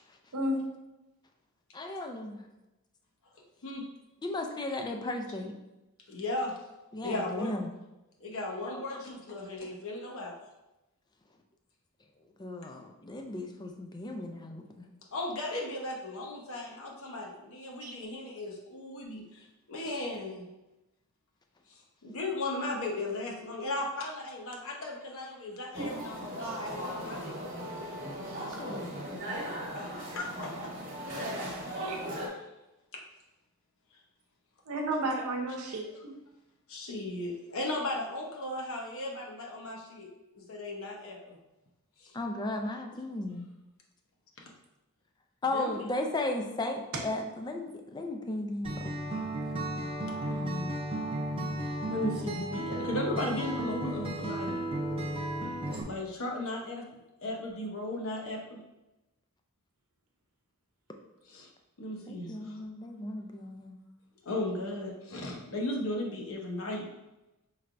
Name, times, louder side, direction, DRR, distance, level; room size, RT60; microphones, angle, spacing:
voice 1, 0.3-0.6 17.8-17.9 29.3-29.4 31.8-32.0 34.7-35.9 46.9-47.0, right 1 dB, 75° right, 1 dB, 0.8 m, -32 dB
voice 2, 1.7-2.4 4.2-5.5 6.9-7.7 8.6-9.0 12.4-14.9 28.5-29.0 42.1-43.5 45.4-48.9 62.1-63.8, left 2 dB, 20° left, 4 dB, 0.4 m, -35 dB
voice 3, 6.1-6.5 7.0-7.5 8.2-10.4 15.1-20.4 21.7-27.4 29.7-30.5 31.0-31.3 31.7-32.0 32.9-33.0 35.7-35.8 36.7-41.4 42.0-42.1 45.5-45.9 50.3-50.7 51.9-54.5 55.8-58.6 61.3-61.5 61.8-62.6 64.2-66.8, left 1 dB, 65° left, -1 dB, 0.8 m, -36 dB
sound 1, 25.7-32.3, right 1 dB, 40° right, 1.2 m, -37 dB
Acoustic guitar, 48.6-55.8, right 1 dB, 25° right, 0.6 m, -34 dB
5.5 x 3.2 x 2.5 m, 1.0 s
head